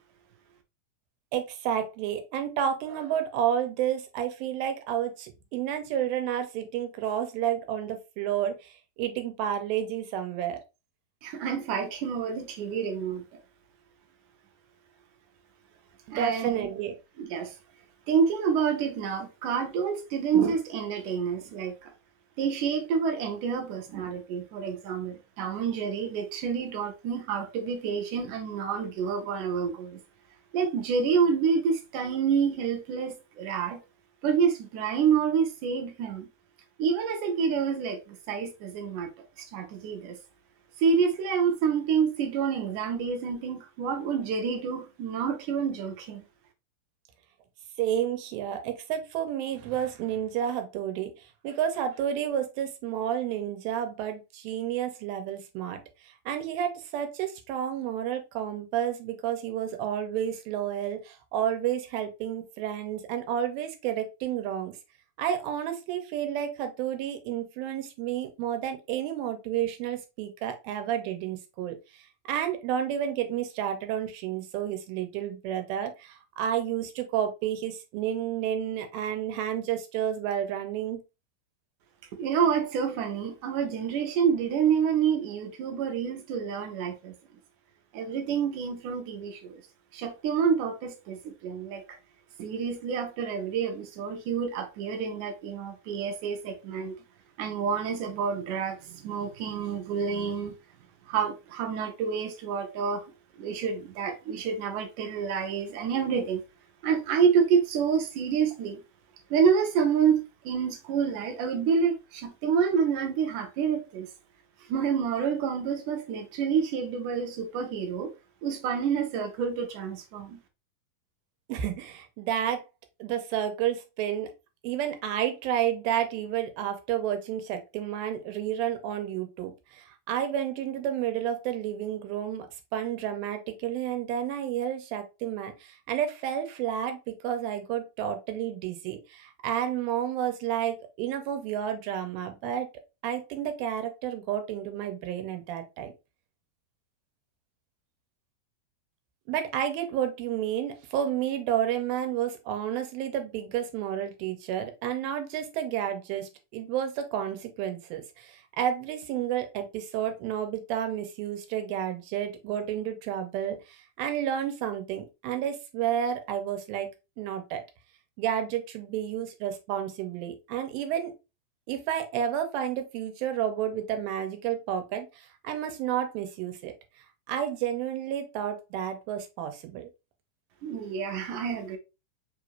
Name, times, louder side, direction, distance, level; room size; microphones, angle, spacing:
voice 1, 1.3-10.6 16.2-17.0 47.8-64.8 65.2-71.8 72.3-81.0 121.5-122.6 123.0-124.3 124.6-132.5 132.7-142.7 143.0-145.9 149.3-166.9 167.2-167.6 168.2-171.1 171.7-176.7 177.3-179.9, right 10 dB, 90° right, 2.6 m, -31 dB
voice 2, 11.2-13.2 16.1-16.7 17.2-17.5 18.1-21.9 22.4-30.0 30.5-33.8 34.2-36.3 36.8-39.1 39.4-40.2 40.8-46.2 82.2-87.2 87.9-89.6 89.9-92.0 92.4-97.0 97.4-100.5 101.1-103.0 103.4-106.4 106.8-108.8 109.3-114.1 114.7-118.1 118.4-120.4 180.6-181.8, right 6 dB, 70° right, 2.1 m, -28 dB
5.5 x 2.5 x 3.0 m
omnidirectional pair, 4.1 m